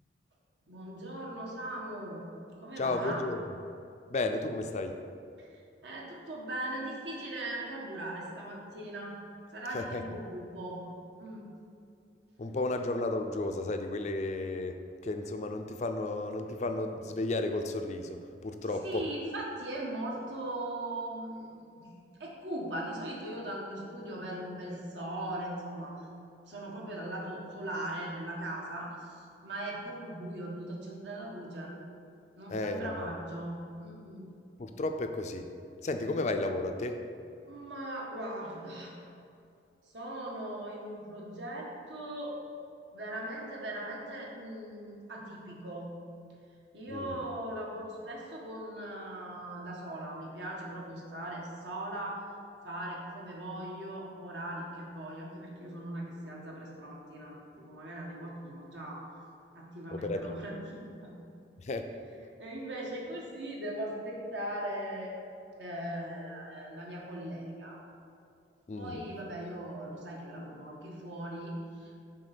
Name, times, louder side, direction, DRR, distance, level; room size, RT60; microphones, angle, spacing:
voice 1, 0.7-2.2 2.6-3.2 5.4-5.5 5.8-9.2 9.5-10.8 11.2-11.4 18.8-21.9 22.2-26.1 26.5-31.7 32.4-34.3 37.5-39.0 39.9-42.3 42.9-45.9 46.7-52.2 52.6-59.0 59.5-61.1 62.4-65.1 65.6-67.8 68.8-72.0, right 1 dB, 75° right, -3 dB, 1.5 m, -39 dB
voice 2, 2.8-3.5 4.1-5.0 9.7-10.0 12.4-19.1 32.5-33.1 34.6-35.5 35.8-37.0 46.9-47.2 59.9-60.3 61.6-61.9 68.7-69.0, left 2 dB, 40° left, 6 dB, 0.4 m, -33 dB
6.4 x 4.4 x 5.9 m, 2.5 s
head